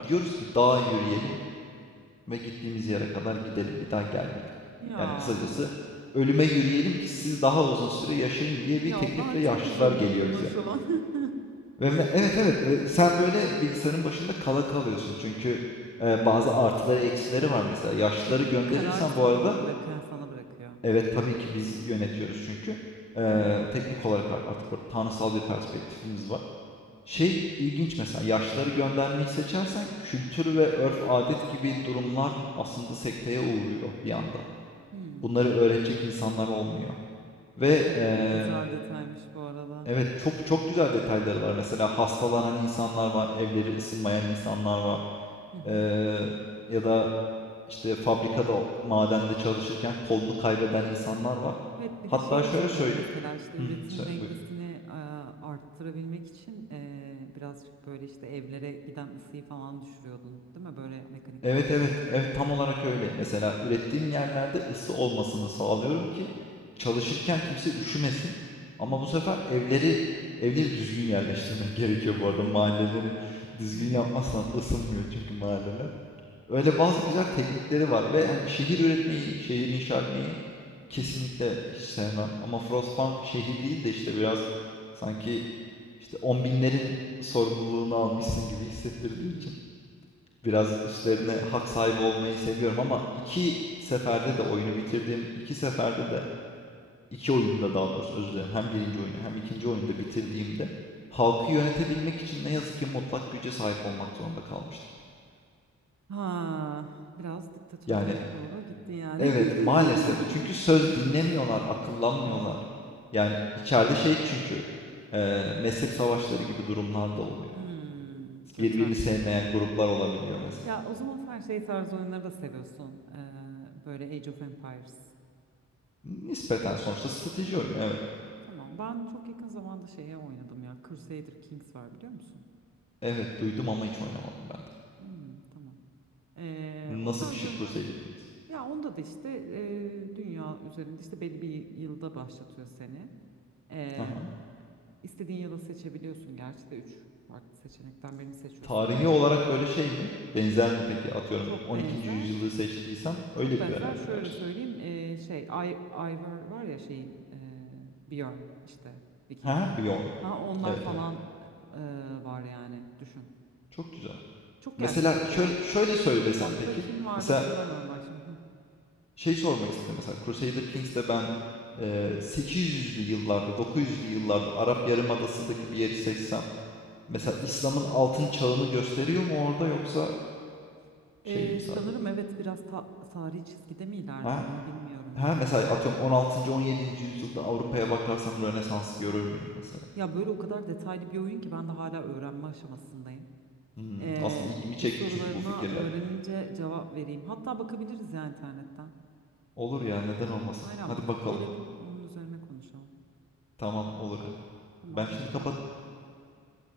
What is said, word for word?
Diyoruz ki dağa yürüyelim ve gittiğimiz yere kadar gidelim, bir daha gelmeyelim. Ya. Yani kısacası ölüme yürüyelim ki siz daha uzun süre yaşayın diye bir ya, teklifle yaşlılar geliyor bize. Ve evet evet sen böyle bilgisayarın başında kala kalıyorsun çünkü e, bazı artıları eksileri var mesela. Yaşlıları gönderirsen bu arada sana bırakıyor. Evet tabii ki biz yönetiyoruz çünkü e, teknik olarak artık tanrısal bir perspektifimiz var. Şey ilginç mesela yaşlıları göndermeyi seçersen kültür ve örf adet gibi durumlar aslında sekteye uğruyor bir anda. Hmm. Bunları öğretecek insanlar olmuyor. Ve e, güzel detaymış bu arada. Evet çok çok güzel detayları var. Mesela hastalanan insanlar var, evleri ısınmayan insanlar var. E, ya da işte fabrikada, madende çalışırken kolunu kaybeden insanlar var. Evet, hatta şöyle söyleyeyim. Üretim dengesini arttırabilmek için e, birazcık böyle işte evlere giden ısıyı falan düşürüyordun değil mi? Böyle mekanik. Evet evet evet tam olarak öyle. Mesela ürettiğim yerlerde ısı olmasını sağlıyorum ki çalışırken kimse üşümesin. Ama bu sefer evleri evleri düzgün yerleştirmek gerekiyor bu arada. Mahalleleri düzgün yapmazsan ısınmıyor çünkü mahalleler. Öyle bazı güzel teknikleri var ve yani şehir üretmeyi, şehir inşa etmeyi kesinlikle hiç sevmem. Ama Frostpunk şehir değil de işte biraz sanki işte on binlerin sorumluluğunu almışsın gibi hissettirdiği için biraz üstlerine hak sahibi olmayı seviyorum ama iki seferde de oyunu bitirdiğim iki seferde de iki oyunda daha doğrusu özür dilerim hem birinci oyunu hem ikinci oyunda bitirdiğimde halkı yönetebilmek için ne yazık ki mutlak güce sahip olmak zorunda kalmıştım. Ha, biraz diktatörlük yani, doğru gitti yani. Evet maalesef çünkü söz dinlemiyorlar, akıllanmıyorlar. Yani içeride şey çünkü e, meslek savaşları gibi durumlar da oluyor. Hmm, birbirini sevmeyen gruplar olabiliyor mesela. Ya o zaman sen şey tarzı oyunları da seviyorsun. Ee, böyle Age of Empires. Nispeten sonuçta strateji oyunu evet. Tamam ben çok yakın zamanda şeye oynadım ya. Crusader Kings var biliyor musun? Evet duydum ama hiç oynamadım ben. Hmm, tamam. Ee, Nasıl bir şey Crusader Kings? Ya onda da işte e, dünya üzerinde işte belli bir yılda başlatıyor seni. Ee, istediğin yılı seçebiliyorsun. Gerçi de üç farklı seçenekten birini seçiyorsun. Tarihi olarak böyle şey mi? Benzer mi peki atıyorum on ikinci yüzyılı seçtiysen öyle bir benzer şöyle söyleyeyim e, şey Ivar var ya şey e, Björn işte. Ha Björn. Ha onlar evet, falan evet. E, var yani düşün. Çok güzel. Çok mesela şöyle, şöyle söylesem peki. Mesela şey sormak istedim mesela Crusader Kings'te ben e, sekiz yüzlü yıllarda, dokuz yüzlü yıllarda Arap Yarımadası'ndaki bir yeri seçsem mesela İslam'ın altın çağını gösteriyor mu orada yoksa şey ee, sanırım evet biraz ta tarihi çizgide mi ilerliyor bilmiyorum. Ha mesela atıyorum on altıncı on yedinci yüzyılda Avrupa'ya bakarsam Rönesans görür müyüm mesela? Ya böyle o kadar detaylı bir oyun ki ben de hala öğrenme aşamasındayım. Hmm, ee, aslında ilgimi çekti bu fikirler. Öğrenince cevap vereyim. Hatta bakabiliriz ya internetten. Olur ya neden olmasın. Aynen, hadi bakalım. Onun üzerine konuşalım. Tamam olur. Ben şimdi kapat.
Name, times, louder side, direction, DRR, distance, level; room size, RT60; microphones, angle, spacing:
voice 1, 0.0-1.4 2.3-4.4 5.0-5.7 6.1-10.5 11.8-15.6 16.0-19.5 20.8-22.8 23.1-24.6 24.9-26.4 27.0-34.4 35.2-37.0 37.6-38.5 39.8-45.0 45.6-46.3 46.7-47.1 47.7-51.5 52.1-53.0 53.6-54.3 61.4-66.3 66.8-68.3 68.8-70.0 70.4-75.9 76.5-80.3 80.9-84.4 84.9-85.4 86.2-89.5 90.4-93.5 93.8-96.2 97.1-100.7 101.1-104.8 107.9-108.2 109.2-112.6 113.1-114.7 115.1-117.5 118.6-120.6 126.0-128.0 133.0-134.3 136.9-138.3 144.0-144.1 148.6-153.8 159.4-160.1 160.6-161.0 163.9-164.2 164.8-166.8 167.2-167.4 169.2-171.3 171.8-176.4 177.1-180.1 181.2-181.6 184.2-184.5 185.1-189.7 193.8-195.8 199.6-200.6 200.9-201.4 203.6-204.3 204.9-205.5, left 2 dB, 20° left, 3 dB, 1.4 m, -28 dB
voice 2, 4.8-5.6 8.8-11.4 11.9-12.3 18.3-20.8 23.3-23.6 27.2-27.5 34.9-35.5 37.9-38.0 38.3-39.9 45.5-45.9 51.8-62.0 68.9-69.2 72.1-72.7 73.7-74.4 81.0-81.2 89.1-89.6 106.1-110.5 112.2-112.5 117.5-118.9 120.6-124.9 127.4-127.8 128.5-132.3 135.0-135.8 136.4-137.9 138.5-143.1 143.7-144.2 145.0-147.0 147.3-149.2 151.5-152.3 153.4-159.0 159.3-159.8 160.2-161.2 161.7-163.3 164.6-165.0 165.3-165.5 166.4-168.4 177.1-177.5 177.8-178.3 181.2-182.9 183.1-185.5 189.0-189.2 190.0-193.3 194.0-198.9 200.6-202.9 204.8-205.5, right 5 dB, 70° right, 10 dB, 1.3 m, -37 dB
22.0 x 16.0 x 8.7 m, 2.2 s
wide cardioid pair, 175°, 29 cm